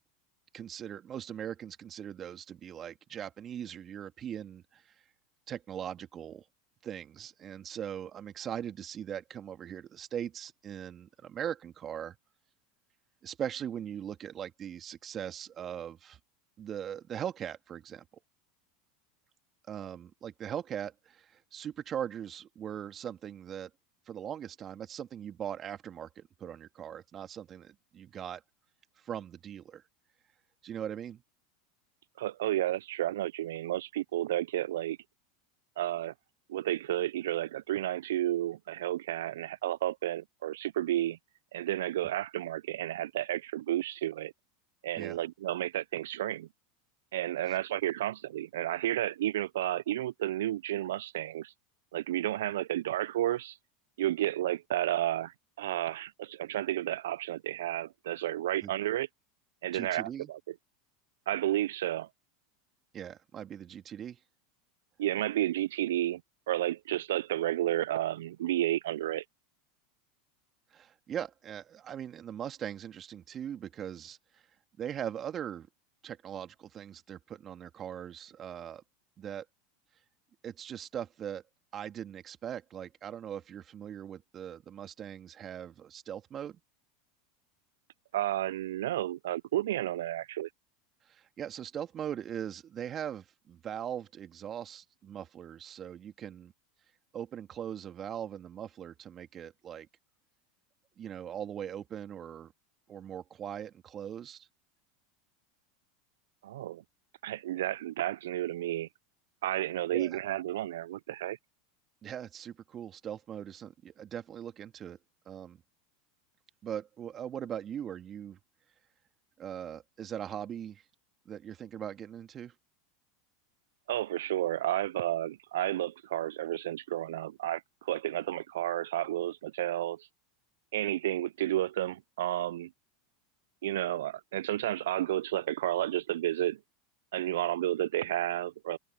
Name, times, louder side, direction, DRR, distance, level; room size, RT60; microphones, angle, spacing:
voice 1, 0.5-4.9 5.5-6.4 6.8-12.2 13.2-16.2 16.6-18.0 19.7-23.7 24.1-28.4 29.0-29.8 30.6-31.2 45.0-45.2 47.5-47.6 58.6-58.7 59.7-60.3 62.9-64.2 70.7-74.4 74.8-75.7 76.0-78.8 79.2-79.5 80.4-81.4 81.7-86.6 91.1-96.5 97.1-99.9 101.0-102.5 102.9-104.5 109.9-110.2 112.0-115.0 115.3-115.6 116.6-118.4 119.4-120.8 121.3-122.5, right 9 dB, 35° right, 2.4 m, -40 dB
voice 2, 32.2-35.0 35.8-36.1 36.5-41.2 41.5-44.3 44.8-46.5 47.1-51.5 51.9-53.6 54.0-59.1 59.6-60.4 61.3-62.1 65.0-66.2 66.5-69.2 88.1-90.5 106.4-106.8 107.2-108.9 109.4-111.4 123.9-130.1 130.7-132.7 133.6-136.6 137.1-138.8, right 13 dB, 75° right, 0.3 m, -31 dB
open air
hypercardioid pair, 90°, 0 cm